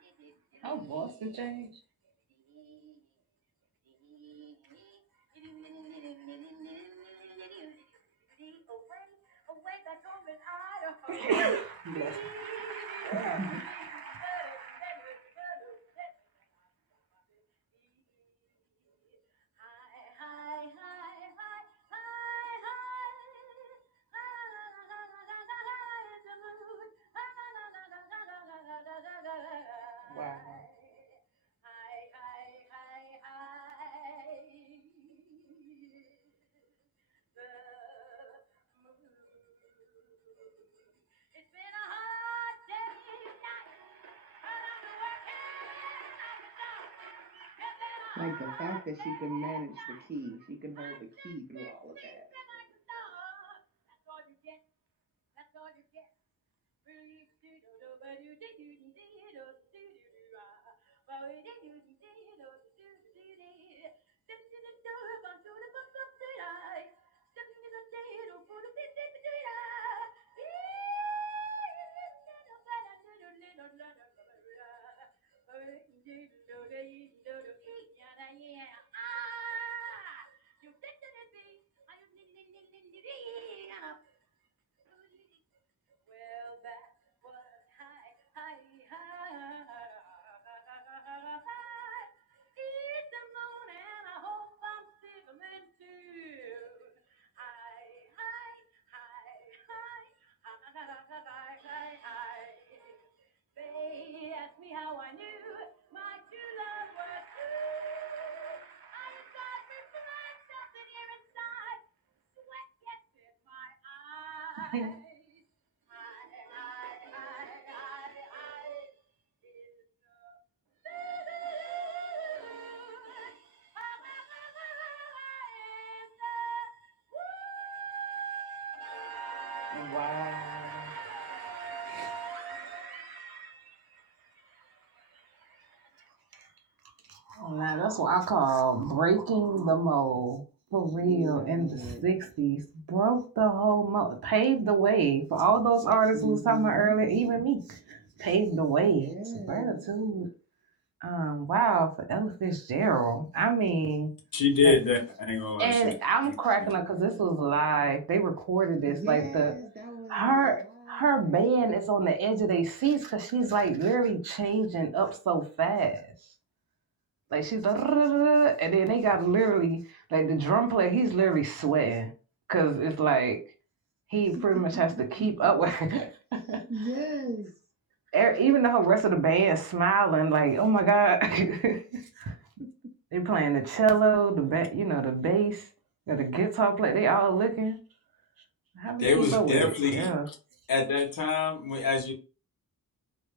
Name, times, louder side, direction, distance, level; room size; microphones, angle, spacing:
voice 1, 0.6-1.7 4.2-4.5 5.4-7.7 8.4-9.0 9.5-13.6 13.9-16.1 19.6-21.6 21.9-23.8 24.1-26.8 27.2-30.6 31.7-34.4 37.4-38.2 41.6-43.7 44.0-44.1 44.4-48.7 49.0-49.2 49.8-49.9 50.8-51.7 52.0-52.6 52.9-53.6 54.1-54.2 55.6-55.7 57.8-58.7 59.2-59.9 60.3-60.4 61.1-61.8 62.4-62.6 64.5-66.8 67.6-70.1 70.4-72.4 72.7-73.9 74.5-74.8 75.5-75.8 76.1-80.2 80.8-81.2 83.0-83.9 86.1-86.8 87.2-87.4 87.8-88.0 88.4-88.6 88.9-92.1 92.6-95.6 95.9-96.7 97.4-98.6 98.9-100.0 100.4-102.5 103.6-105.7 105.9-111.8 112.5-113.0 113.5-115.1 115.9-118.9 119.5-119.7 120.8-123.3 123.8-126.8 127.1-133.6 137.3-140.4 140.7-149.1 149.5-150.3 151.0-154.1 154.6-154.8 155.6-159.5 160.1-160.6 160.9-166.1 167.3-169.8 170.1-172.1 172.5-173.4 174.1-174.9 175.2-176.1 176.3-176.6 178.1-182.3 183.1-185.6 186.1-187.8 188.7-190.3, right 5 dB, 75° right, 0.6 m, -30 dB
voice 2, 13.1-13.6 48.2-51.0 51.2-52.2 139.3-139.7 140.9-142.0 146.1-146.9 148.7-149.8 156.7-157.4 158.9-161.6 174.4-175.5 176.4-177.5 182.6-182.9, right 1 dB, 30° right, 0.5 m, -38 dB
voice 3, 154.3-155.9 156.2-156.3 156.6-156.7 189.0-190.3 190.7-192.1, left 4 dB, 65° left, 0.8 m, -26 dB
2.2 x 2.1 x 3.0 m
wide cardioid pair, 125°, 36 cm